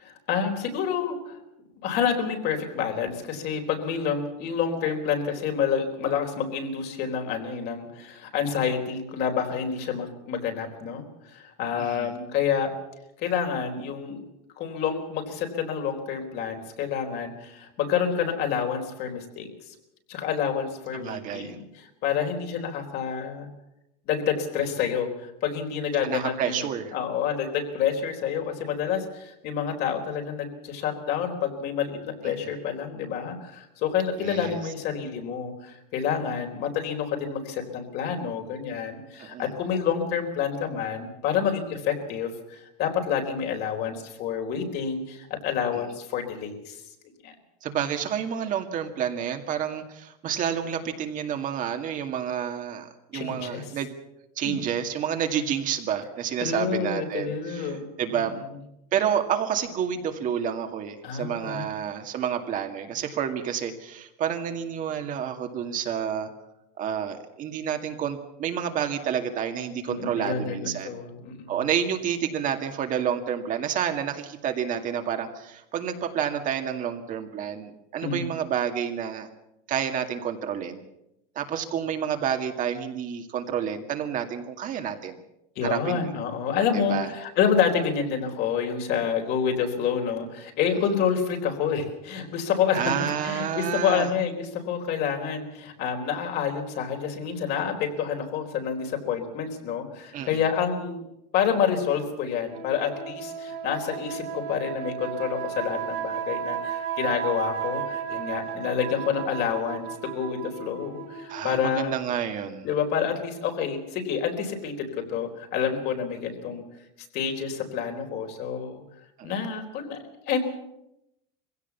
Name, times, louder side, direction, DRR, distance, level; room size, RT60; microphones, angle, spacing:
voice 1, 0.0-1.4 1.8-12.7 13.2-14.2 14.6-19.7 20.1-23.5 24.1-46.8 47.2-47.3 53.1-53.6 54.4-54.6 56.4-58.6 61.0-61.7 69.9-71.7 78.0-78.3 85.6-92.9 93.2-101.0 101.3-111.9 112.6-116.6 117.1-118.8 119.2-120.0 120.3-120.4, left 7 dB, 55° left, 4 dB, 4.1 m, -28 dB
voice 2, 11.8-12.1 20.9-21.6 26.0-26.9 32.2-32.5 34.2-34.6 39.2-39.5 47.6-53.9 54.4-57.7 58.0-58.4 58.9-66.3 66.8-70.9 71.5-79.3 79.7-80.8 81.4-85.2 85.6-86.1 86.7-87.1 92.7-94.1 100.1-100.4 111.3-112.7 119.2-119.4, right 8 dB, 40° right, 5 dB, 2.2 m, -29 dB
sound 1, 102.5-112.2, right 8 dB, 75° right, 4.2 m, -34 dB
22.0 x 16.5 x 7.2 m, 0.85 s
cardioid pair, 140°, 20 cm